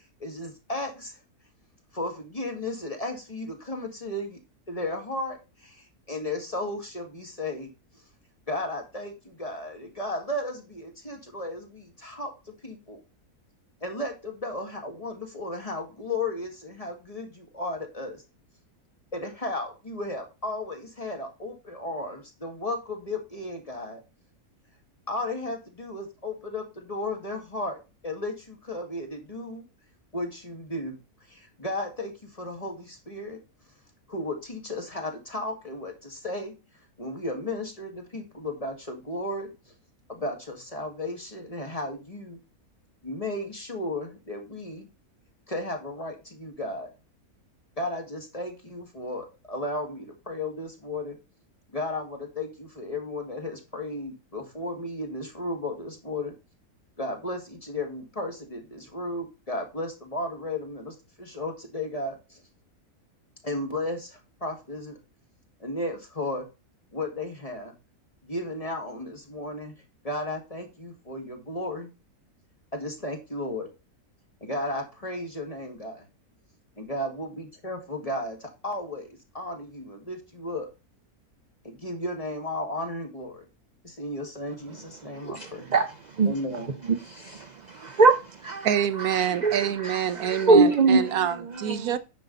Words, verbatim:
is just ask for forgiveness and ask for you to come into their heart, and their soul shall be saved. God, I thank you, God. And God, let us be intentional as we talk to people and let them know how wonderful and how glorious and how good you are to us, and how you have always had an open arms to welcome them in, God. All they have to do is open up the door of their heart and let you come in and do what you do. God, thank you for the Holy Spirit who will teach us how to talk and what to say when we are ministering to people about your glory, about your salvation, and how you made sure that we could have a right to you, God. God, I just thank you for allowing me to pray on this morning. God, I want to thank you for everyone that has prayed before me in this room on this morning. God bless each and every person in this room. God bless the moderator, Minister Fisher, on today, God. And bless Prophetess Annette for what they have given out on this morning. God, I thank you for your glory. I just thank you, Lord. And God, I praise your name, God. And God, we'll be careful, God, to always honor you and lift you up and give your name all honor and glory. It's in your son, Jesus' name I pray. Amen. Amen, amen, amen. And um, Deja?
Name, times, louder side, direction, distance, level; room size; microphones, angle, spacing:
voice 1, 0.2-1.2 1.9-4.4 4.7-7.7 8.5-13.0 13.8-18.2 19.1-24.0 25.1-29.6 30.1-31.0 31.3-33.4 34.1-36.6 37.0-39.5 40.1-42.4 43.0-44.9 45.5-46.9 47.8-51.2 51.7-56.3 57.0-62.4 63.4-65.0 65.6-66.5 66.9-67.7 68.2-69.8 70.0-71.9 72.7-73.7 74.4-76.1 76.8-79.1 79.3-80.7 81.6-83.5 83.8-85.7 86.3-86.7, left 1 dB, 25° left, 2.0 m, -34 dB
voice 2, 85.4-85.9 86.2-86.3 86.9-87.4 87.7-88.2 88.4-88.7 89.2-91.0 91.6-91.9, right 3 dB, 40° right, 0.6 m, -22 dB
voice 3, 88.6-92.0, right 9 dB, 80° right, 1.2 m, -26 dB
9.5 x 5.8 x 4.0 m
omnidirectional pair, 1.6 m